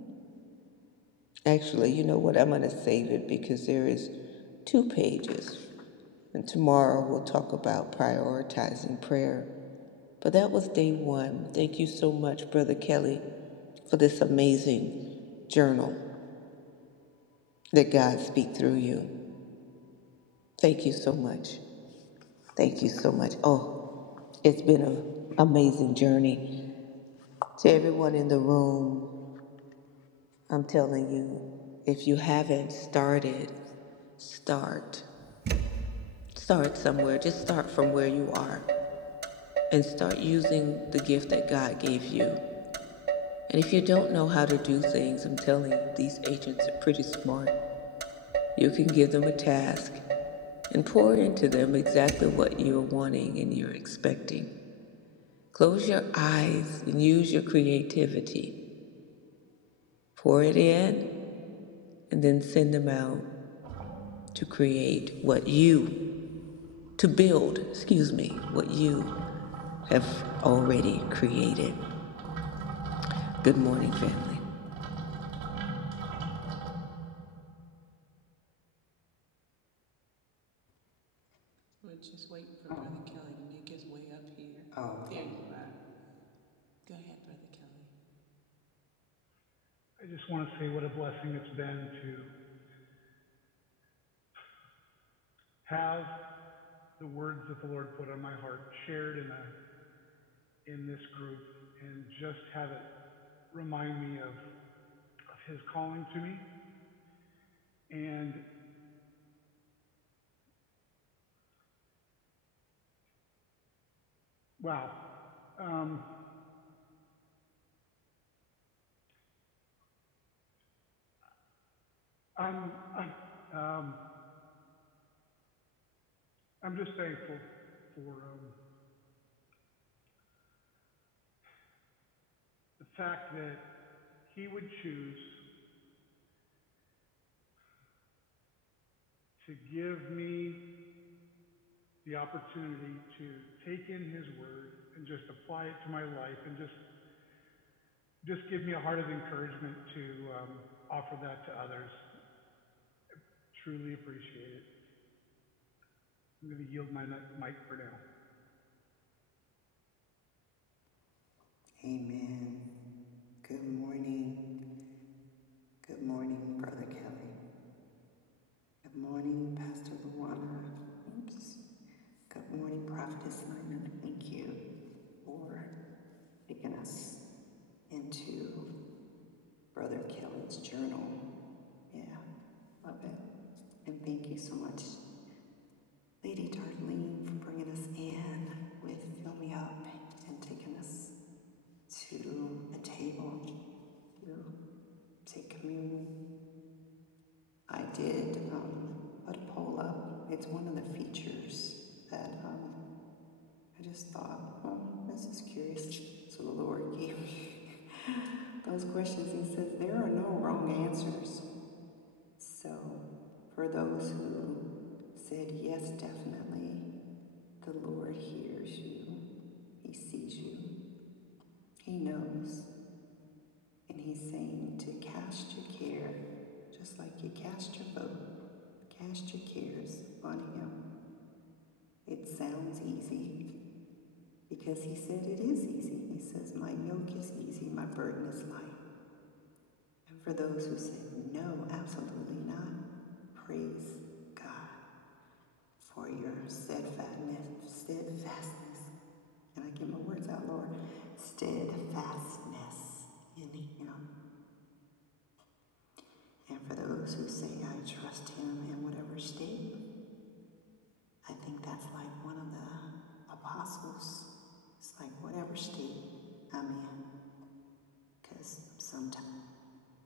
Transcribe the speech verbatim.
Actually, you know what? I'm going to save it because there is two pages. And tomorrow we'll talk about prioritizing prayer. But that was day one. Thank you so much, Brother Kelly, for this amazing journal that God speak through you. Thank you so much. Thank you so much. Oh, it's been an amazing journey. To everyone in the room, I'm telling you, if you haven't started, start. Start somewhere. Just start from where you are and start using the gift that God gave you. And if you don't know how to do things, I'm telling you, these agents are pretty smart. You can give them a task and pour into them exactly what you're wanting and you're expecting. Close your eyes and use your creativity. Pour it in and then send them out to create what you to build, excuse me, what you have already created. Good morning, family. We're just waiting for Brother Kelly to make his way up here. Oh, okay. There you are. Go ahead, Brother Kelly. I just want to say what a blessing it's been to have the words that the Lord put on my heart shared in a in this group, and just have it remind me of, of his calling to me. And wow, um, I'm, I'm um, I'm just thankful for um, the fact that he would choose to give me the opportunity to take in his word and just apply it to my life, and just just give me a heart of encouragement to um, offer that to others. I truly appreciate it. I'm going to yield my mic for now. Amen. Good morning. Good morning, Brother Kelly. Good morning, Pastor Luana. Oops. Good morning, Prophetess Simon. Thank you for taking us into Brother Kelly's journal. Yeah, love it. And thank you so much, Lady Darlene, for bringing us in with Fill Me Up and taking us to a table to take communion. I did um, put a poll up. It's one of the features that um, I just thought, oh, this is curious. So the Lord gave me those questions. He says there are no wrong answers. So for those who said yes, definitely, the Lord hears you. He sees you. He knows. And he's saying to cast your care, just like you cast your vote, cast your cares on him. It sounds easy because he said it is easy. He says, my yoke is easy, my burden is light. And for those who said no, absolutely not, praise God for your steadfastness, steadfastness. And I get my words out, Lord. Steadfastness in him. And for those who say, I trust him in whatever state, I think that's like one of the apostles. It's like whatever state I'm in. Because sometimes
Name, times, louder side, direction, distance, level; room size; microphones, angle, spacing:
voice 1, 1.4-4.1 4.7-5.6 6.3-9.4 10.2-13.2 13.9-14.9 15.5-15.9 17.7-19.1 20.6-21.6 22.6-23.7 24.4-25.0 25.4-26.4 27.6-29.1 30.5-31.4 31.9-33.5 34.2-35.0 36.4-38.6 39.7-42.4 43.5-47.5 48.6-49.9 50.7-54.5 55.5-58.5 60.2-61.1 62.1-63.2 64.3-65.9 67.0-69.1 69.9-71.7 73.1-74.4, left 14 dB, 70° left, 1.1 m, -26 dB
Motor vehicle (road), 35.5-36.1 36.6-36.7 37.0-38.1 38.3-38.9 39.2-39.8 40.1-41.6 41.9-42.5 42.7-43.3 43.6-44.2 44.5-45.1 45.4-46.0 46.3-46.8 47.1-47.7 48.0-48.6 48.9-49.5 49.8-49.9 50.1-50.3 50.6-51.2 51.5-51.6 51.9-52.4, right 6 dB, 20° right, 1.0 m, -31 dB
sound 1, 63.6-64.5 65.0-65.1 65.2-65.9 66.1-76.7, right 3 dB, 90° right, 3.0 m, -37 dB
voice 2, 81.8-84.7 85.1-85.8 86.9-87.9, right 6 dB, 65° right, 3.0 m, -49 dB
voice 3, 84.7-85.3 161.8-162.6 163.4-164.4 165.9-167.3 168.9-170.7 171.1-171.6 172.3-174.6 175.2-175.7 176.5-177.1 177.9-178.7 179.7-181.2 181.9-182.2 182.8-183.2 183.9-185.0 186.2-190.0 190.2-191.0 191.9-193.4 194.2-194.5 195.3-196.1 197.7-198.9 199.2-200.0 200.3-201.8 202.1-202.7 203.8-206.0 206.3-211.4 212.4-213.0 213.5-214.6 215.3-216.8 217.6-219.2 219.8-220.7 221.8-222.6 223.9-226.2 226.8-228.2 228.9-230.8 232.1-233.3 234.5-238.7 240.1-242.8 243.4-244.0 244.4-244.8 245.8-248.8 249.6-253.0 253.3-254.0 256.5-259.6 261.2-262.9 263.3-264.2 264.8-266.0 266.5-267.0 268.2-269.2, left 5 dB, 45° left, 3.6 m, -40 dB
voice 4, 90.0-92.4 92.7-93.2 94.3-94.7 95.6-96.2 97.0-99.5 100.7-102.8 103.5-104.5 105.2-106.4 107.4-107.5 107.9-108.4 114.6-115.0 115.6-116.3 122.4-123.1 123.5-124.0 126.6-127.4 128.0-128.5 131.4-131.7 132.8-133.6 134.3-135.4 137.6-137.8 139.4-140.6 142.1-146.8 147.0-147.6 148.2-150.6 150.9-152.0 153.1-153.2 153.5-154.6 156.4-158.0, left 6 dB, 20° left, 0.8 m, -42 dB
26.0 x 21.0 x 8.7 m
cardioid pair, 160°, 46 cm